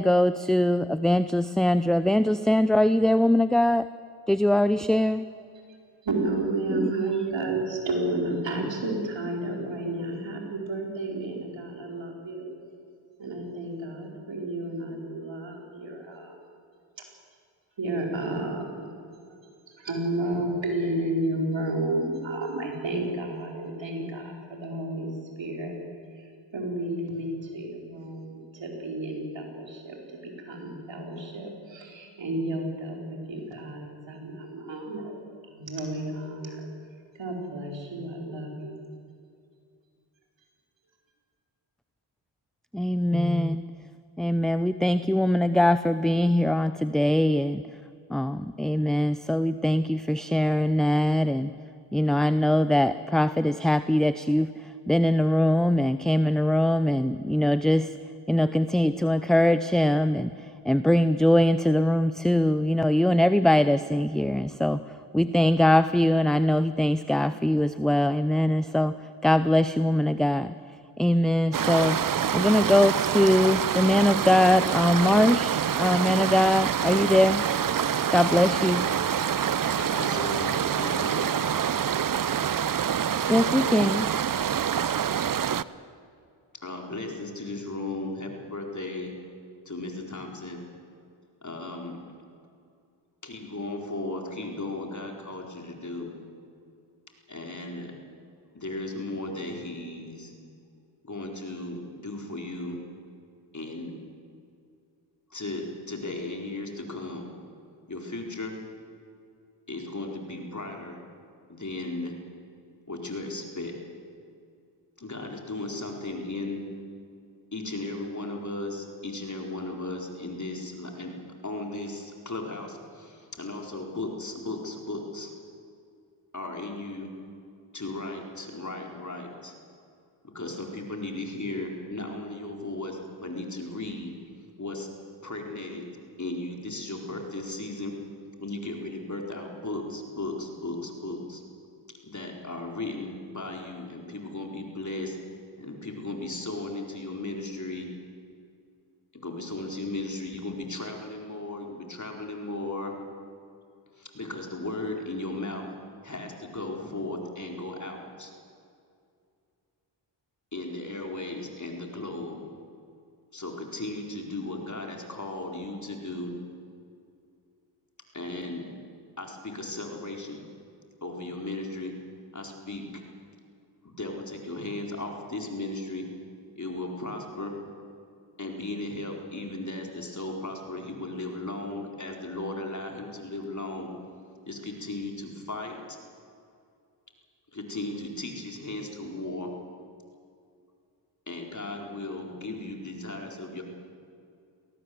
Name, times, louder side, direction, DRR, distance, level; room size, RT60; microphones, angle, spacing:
voice 1, 0.0-3.9 4.3-5.3 6.7-6.9 42.7-43.6 44.2-47.6 48.1-51.5 51.9-54.5 54.9-57.9 58.3-60.3 60.6-70.5 71.0-72.0 72.3-77.5 78.1-78.9 83.3-84.1, left 1 dB, ahead, 13 dB, 0.6 m, -22 dB
voice 2, 6.0-12.5 13.2-16.4 17.0-17.1 17.8-18.9 19.7-25.1 25.4-25.8 26.2-26.3 26.5-35.2 35.5-36.7 37.1-38.8, right 2 dB, 60° right, 1 dB, 4.9 m, -31 dB
sound 1, 71.5-85.6, right 8 dB, 40° right, 0.7 m, -26 dB
voice 3, 79.7-81.3 86.6-89.1 89.7-90.6 91.4-92.0 93.2-96.1 97.3-97.9 98.5-100.3 101.0-102.8 103.5-103.9 105.3-107.2 107.9-108.6 109.7-111.0 111.5-112.1 112.9-113.7 115.0-116.6 117.5-121.1 121.4-125.3 126.3-127.1 127.7-129.5 130.2-134.1 134.6-134.9 135.2-135.9 136.2-137.9 138.4-141.4 142.0-145.2 145.6-147.9 149.1-152.9 154.0-155.7 156.0-158.3 160.5-162.4 163.3-166.3 168.1-168.7 169.2-170.4 171.0-171.9 172.3-172.9 173.8-176.1 176.6-177.5 178.4-183.9 184.5-186.0 187.5-189.5 191.3-193.6, left 2 dB, 35° left, 2 dB, 4.4 m, -36 dB
21.5 x 18.0 x 7.9 m, 2.4 s
supercardioid pair, 45°, 49 cm